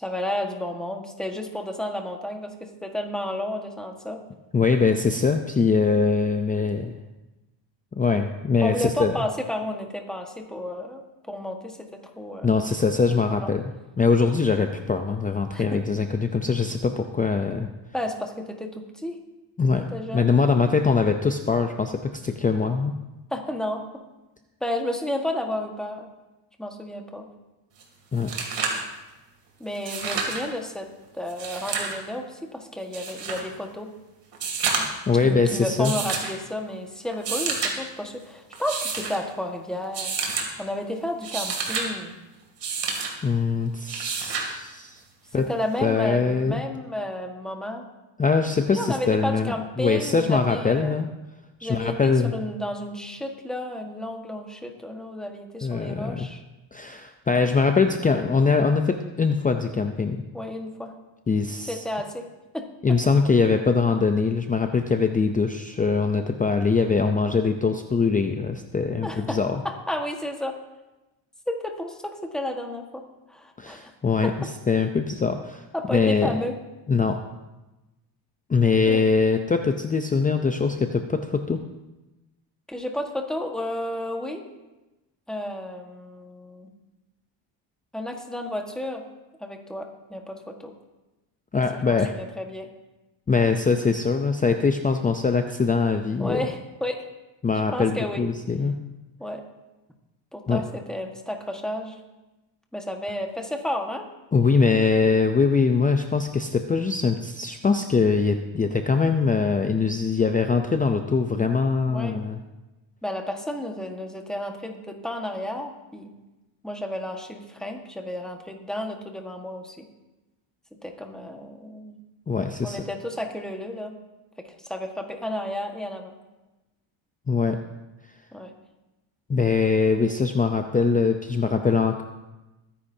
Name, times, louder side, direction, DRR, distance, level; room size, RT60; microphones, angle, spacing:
voice 1, 0.0-4.2 8.6-12.7 13.3-13.5 15.5-15.8 17.9-19.2 19.9-20.3 23.3-23.8 24.6-26.1 26.6-27.3 29.6-33.9 35.2-40.1 40.6-42.1 45.4-47.9 48.7-51.0 51.6-56.4 60.3-60.9 61.7-62.2 62.5-62.7 69.0-69.4 69.6-70.6 71.5-73.0 73.3-73.9 74.2-74.3 75.7-76.5 78.9-79.0 82.7-84.4 85.3-86.7 87.9-89.0 89.4-90.7 91.7-92.7 96.2-97.1 97.7-98.2 99.2-99.4 100.3-102.0 102.7-104.1 111.9-112.2 113.0-116.1 116.6-119.9 120.8-122.0 122.6-123.9 124.4-126.2 128.3-128.5, left 1 dB, ahead, 2 dB, 1.5 m, -32 dB
voice 2, 4.5-6.9 8.0-9.1 12.4-13.6 14.0-17.7 19.6-23.0 28.1-28.3 35.1-35.9 43.2-45.0 45.3-45.5 45.8-46.6 48.2-51.1 51.6-52.3 55.6-56.3 56.7-60.2 61.3-61.8 62.8-69.6 73.6-75.6 75.9-76.3 76.9-77.2 78.5-81.6 91.5-92.1 93.3-96.5 97.4-98.8 100.5-100.6 104.3-112.4 122.3-122.8 127.3-127.6 129.3-132.0, left 4 dB, 20° left, 6 dB, 0.5 m, -22 dB
sound 1, 27.8-27.9 28.1-28.9 29.7-30.4 31.3-32.0 32.9-33.4 34.3-35.1 35.8-36.3 37.1-37.7 38.5-39.2 39.9-40.5 41.1-41.9 42.6-43.1 43.9-44.5 45.9-46.0, right 5 dB, 60° right, 2.7 m, -29 dB
22.5 x 10.0 x 2.7 m, 1.0 s
cardioid pair, 125°, 47 cm